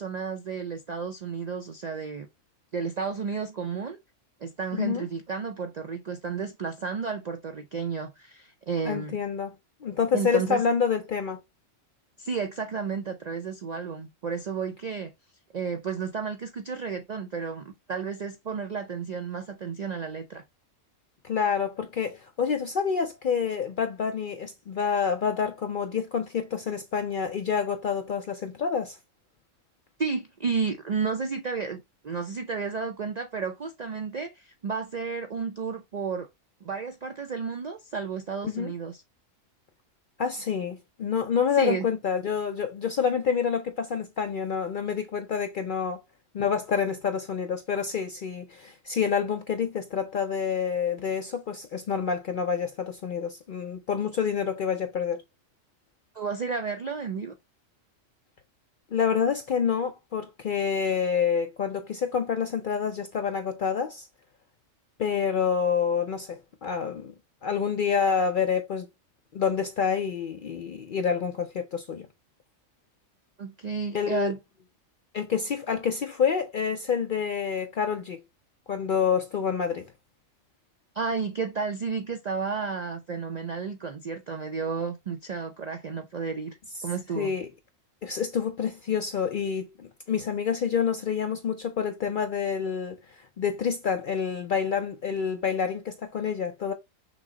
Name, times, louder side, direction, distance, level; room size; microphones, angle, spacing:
voice 1, 0.0-2.3 2.7-4.0 4.4-9.2 10.1-10.6 12.2-15.1 15.5-20.4 30.0-36.3 36.6-39.0 41.6-41.9 56.1-57.3 73.4-74.4 81.0-86.6 86.8-87.3, right 5 dB, 60° right, 0.4 m, -32 dB
voice 2, 8.8-9.5 9.8-11.4 21.2-29.0 38.4-38.7 40.2-46.0 46.3-55.2 58.9-64.1 65.0-67.1 67.4-68.9 69.3-72.1 73.9-74.3 75.1-78.2 78.7-79.8 87.2-87.5 88.0-93.0 93.4-96.7, left 6 dB, 60° left, 0.5 m, -27 dB
6.1 x 2.0 x 3.7 m
omnidirectional pair, 1.3 m